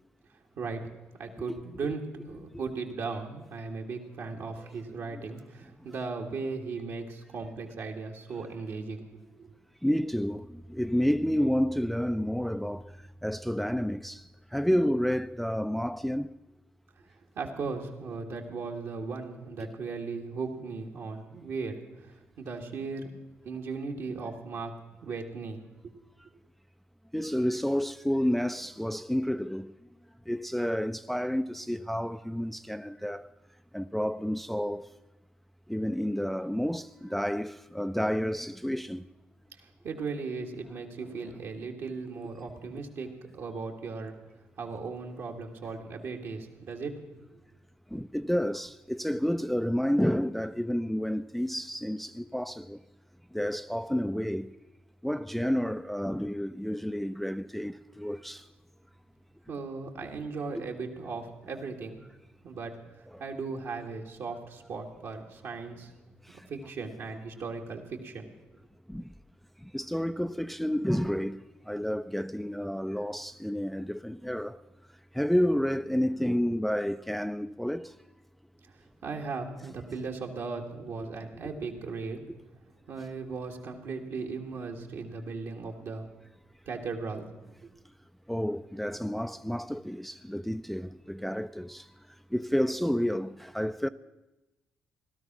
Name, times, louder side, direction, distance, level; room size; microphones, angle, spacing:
voice 1, 1.2-9.1 9.4-9.5 17.4-23.1 23.4-24.7 25.0-25.6 39.6-43.1 43.3-44.1 44.6-47.0 59.5-62.0 62.4-62.7 63.2-65.9 66.3-68.3 79.0-82.2 82.9-86.1 86.7-87.3 87.6-87.7, right 4 dB, 70° right, 1.9 m, -37 dB
voice 2, 9.8-12.9 13.2-16.4 27.1-29.7 30.3-33.3 33.7-34.9 35.7-39.1 41.3-41.4 47.9-52.8 53.3-54.5 55.0-58.5 60.6-60.7 63.1-63.2 66.3-66.4 68.9-69.1 69.6-74.6 75.1-77.9 88.3-91.9 92.3-93.9, equal, ahead, 0.4 m, -30 dB
16.5 x 12.5 x 6.0 m
supercardioid pair, 60°, 5 cm